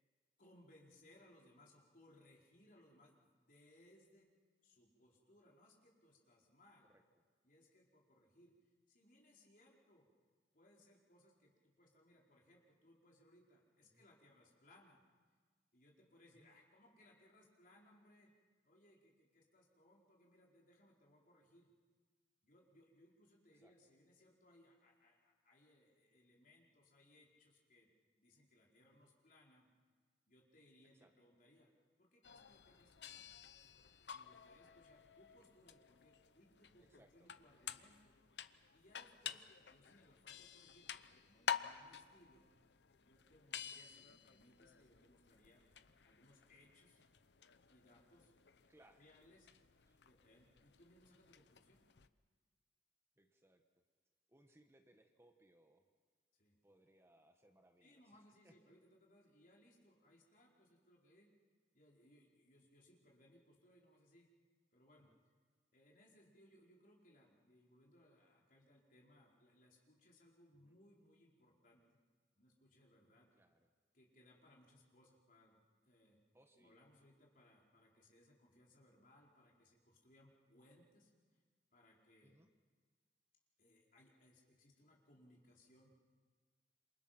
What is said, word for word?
convencer a los demás o corregir a los demás desde su postura. No es que tú estás mal. Correcto. Y es que por corregir, si bien es cierto, pueden ser cosas que tú puedes estar, mira, por ejemplo, tú puedes decir ahorita, es que la tierra es plana. Y yo te puedo decir, ay, ¿cómo que la tierra es plana, hombre? Oye, que, que, que estás tonto, que mira, déjame, te voy a corregir. Yo, yo, yo incluso te diría, si bien es cierto, hay, hay, hay elementos, hay hechos que dicen que la tierra no es plana, yo te diría, te preguntaría, ¿por qué crees que la tierra es plana? Me gustaría escuchar tu postura, y tu postura, tu argumento, y ya después de que me lo paso por aquí, mi estilo, yo te mostraría, si me permites, que yo te mostraría algunos hechos y datos claro. reales que te den una conclusión. Exacto. Un simple telescopio sí. podría hacer maravillas. Sí, nomás así, sí, y ya listo, ahí está, pues esto es lo que es. Yo, yo, yo, yo, yo sin perder mi postura y nomás así, pero bueno, en ese sentido yo, yo creo que la, y volviendo acá al tema, la, la escucha es algo muy, muy importante, una escucha de verdad, claro. que, que da para muchas cosas, para, eh, oh, sí. hablamos ahorita, para, para que se dé esa confianza verbal, para que se construyan puentes, para que uh-huh. eh, hay, existe una comunicación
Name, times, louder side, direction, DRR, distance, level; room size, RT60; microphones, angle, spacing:
voice 1, 0.4-4.3 4.6-6.9 7.4-8.6 8.9-10.1 10.5-15.0 15.7-18.3 18.6-21.7 22.4-27.9 28.2-29.7 30.3-31.7 32.0-33.3 34.0-42.5 43.0-45.6 46.0-47.0 47.7-48.3 49.0-49.5 50.0-51.8 56.3-56.6 57.8-61.3 61.7-64.3 64.7-65.1 65.7-72.0 72.3-73.3 73.9-76.2 76.5-81.4 81.7-82.3 83.6-86.0, left 1 dB, 50° left, -2 dB, 4.7 m, -68 dB
voice 2, 6.8-7.2 13.8-14.0 16.3-16.5 23.5-23.9 28.9-29.1 30.9-31.1 36.9-37.3 43.5-43.8 48.7-49.1 49.8-50.0 53.2-53.6 54.3-55.9 56.6-58.5 65.0-65.2 70.6-70.7 73.3-73.7 76.3-76.7 82.2-82.5, right 1 dB, 15° right, 5 dB, 1.3 m, -70 dB
sound 1, 32.2-52.1, left 8 dB, 75° left, 0.8 m, -51 dB
28.0 x 27.0 x 6.0 m, 1.5 s
head